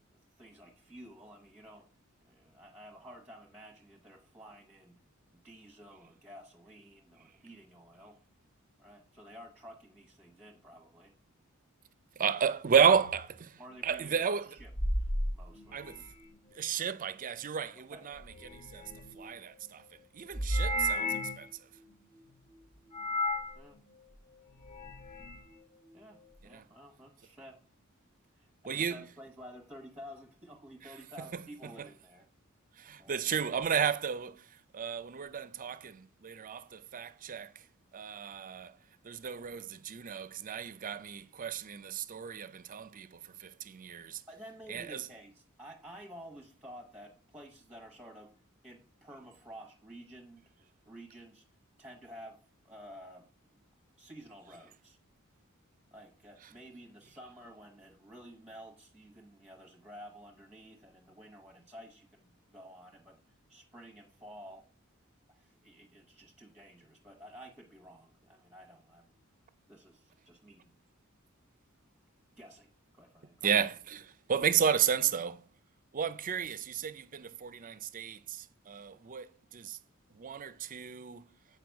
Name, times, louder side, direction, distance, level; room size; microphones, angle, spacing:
voice 1, 0.4-1.9 2.2-4.9 5.3-8.2 8.8-11.1 13.6-14.7 15.0-15.8 17.9-18.0 23.5-23.8 25.9-27.6 28.4-32.3 33.0-33.2 44.3-48.3 48.6-50.5 50.8-51.4 51.8-53.7 54.0-55.0 55.9-63.2 63.5-64.7 65.3-69.1 69.7-70.7 72.3-73.5, equal, 5° right, 1.0 m, -52 dB
voice 2, 12.2-14.6 15.7-16.0 16.5-21.7 26.4-26.7 28.7-29.0 30.8-31.0 31.3-31.4 31.8-31.9 32.7-37.7 37.9-38.8 39.0-44.2 44.7-45.1 73.4-75.4 75.9-79.8 80.1-81.3, right 7 dB, 40° right, 0.5 m, -33 dB
Wobbling soundscape, 12.9-13.2 14.6-16.3 18.2-19.3 20.3-21.5 22.9-23.6 24.5-25.4, equal, 30° left, 0.7 m, -34 dB
7.8 x 4.6 x 4.6 m
head